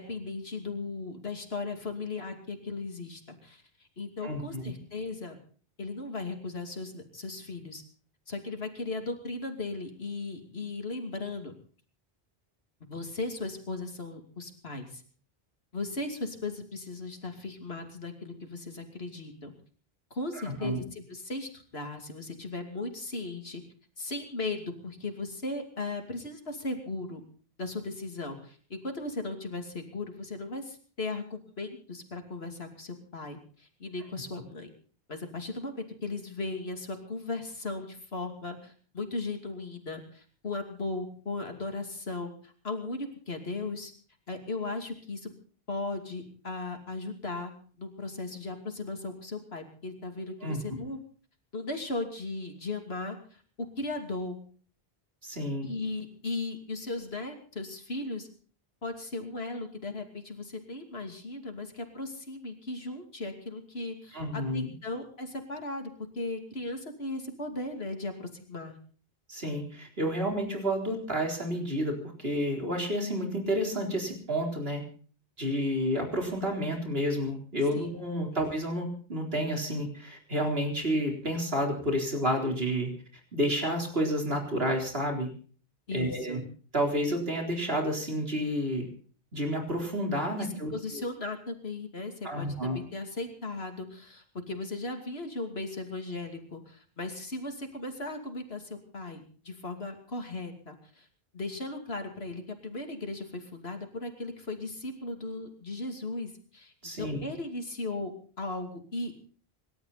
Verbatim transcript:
independente do da história familiar que aquilo exista. Então, com Uhum. certeza, ele não vai recusar seus seus filhos, só que ele vai querer a doutrina dele. E e lembrando, você e sua esposa são os pais. Você e sua esposa precisam estar firmados naquilo que vocês acreditam. Com certeza, Aham. se você estudar, se você estiver muito ciente, sem medo, porque você, ah, precisa estar seguro da sua decisão. Enquanto você não estiver seguro, você não vai s ter argumentos para conversar com seu pai e nem com a sua mãe. Mas a partir do momento que eles veem a sua conversão de forma muito genuína, com amor, com adoração ao único que é Deus, eh, eu acho que isso pode a ajudar no processo de aproximação com seu pai, porque ele está vendo que você Uhum. não não deixou de de amar o criador. Sim. E e e os seus netos, seus filhos, pode ser um elo que de repente você nem imagina, mas que aproxime, que junte aquilo que até Uhum. então é separado, porque criança tem esse poder, né, de aproximar. Sim, eu realmente vou adotar essa medida, porque eu achei, assim, muito interessante esse ponto, né, de aprofundamento mesmo. Eu Sim. não talvez eu não não tenha, assim, realmente pensado por esse lado de deixar as coisas naturais, sabe. Isso. Eh, talvez eu tenha deixado, assim, de de me aprofundar E se naquilo que posicionar também, né, você pode também ter Aham. aceitado, porque você já vinha de um berço evangélico, mas se você começar a argumentar seu pai de forma correta, deixando claro para ele que a primeira igreja foi fundada por aquele que foi discípulo do de Jesus, então Sim. ele iniciou algo e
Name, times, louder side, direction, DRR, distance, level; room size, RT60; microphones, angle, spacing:
voice 1, 0.0-3.6 4.0-5.4 5.8-7.8 8.3-11.5 12.9-15.0 15.7-19.5 20.1-23.6 24.0-27.2 27.6-34.7 35.1-43.9 44.3-45.3 45.7-51.0 51.5-54.4 55.6-58.3 58.8-68.8 77.7-77.9 78.3-78.4 85.9-86.4 90.7-101.1 101.3-108.1 108.4-109.2, left 2 dB, 80° left, 4 dB, 3.0 m, -37 dB
voice 2, 4.2-4.7 20.4-20.8 50.4-50.6 55.2-55.7 64.1-64.7 69.3-74.8 75.4-83.0 83.3-85.3 85.9-86.4 86.7-88.9 89.3-91.0 92.2-92.8 106.8-107.2, equal, 75° right, 2 dB, 4.4 m, -30 dB
26.5 x 12.5 x 4.2 m, 0.43 s
omnidirectional pair, 1.0 m